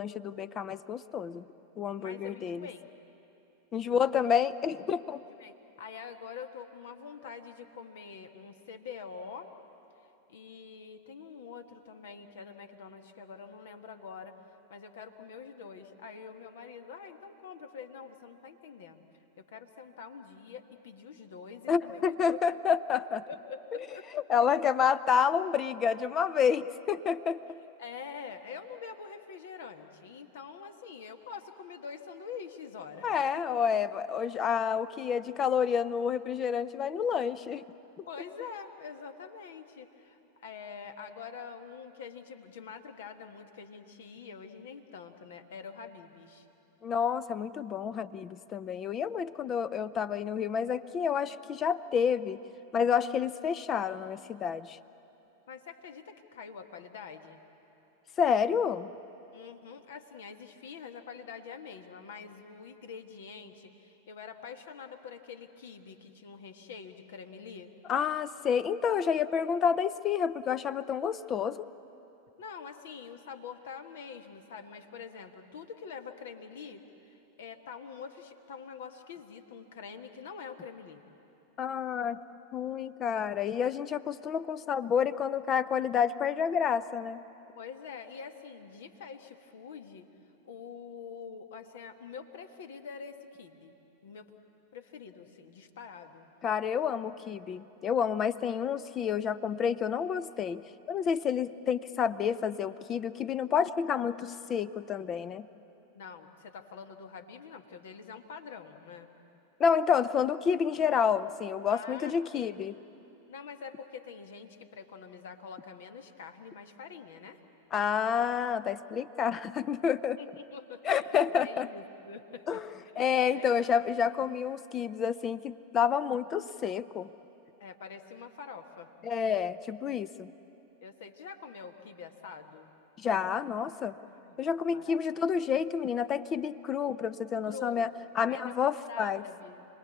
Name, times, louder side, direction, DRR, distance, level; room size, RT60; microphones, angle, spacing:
voice 1, 0.0-1.4 1.8-2.7 3.7-5.2 21.7-23.2 24.3-27.6 33.0-37.6 46.8-52.4 52.7-54.8 58.2-58.9 67.9-71.7 81.6-82.2 82.5-87.2 96.4-105.5 109.6-112.7 117.7-120.2 120.8-121.7 122.5-122.7 123.0-127.1 129.0-130.3 133.0-133.9 134.4-137.9 138.1-139.2, left 7 dB, 30° left, 16 dB, 0.7 m, -29 dB
voice 2, 2.0-2.9 3.9-4.4 5.4-9.5 10.0-19.0 19.4-22.4 23.3-24.2 27.5-33.1 33.3-33.4 38.1-46.5 55.5-57.4 59.3-67.7 72.4-81.0 87.5-90.1 90.4-93.7 94.0-94.3 94.7-96.2 97.0-97.1 105.9-109.1 111.7-112.6 113.3-117.4 120.2-122.6 122.9-123.6 127.6-128.9 130.1-130.2 130.8-132.7 134.1-134.4 134.7-135.0 135.3-135.5 137.4-137.9 138.2-138.5 138.9-139.6, left 6 dB, 60° left, 8 dB, 1.5 m, -45 dB
29.0 x 20.5 x 8.3 m, 3.0 s
figure-of-eight pair, 90°, 0 cm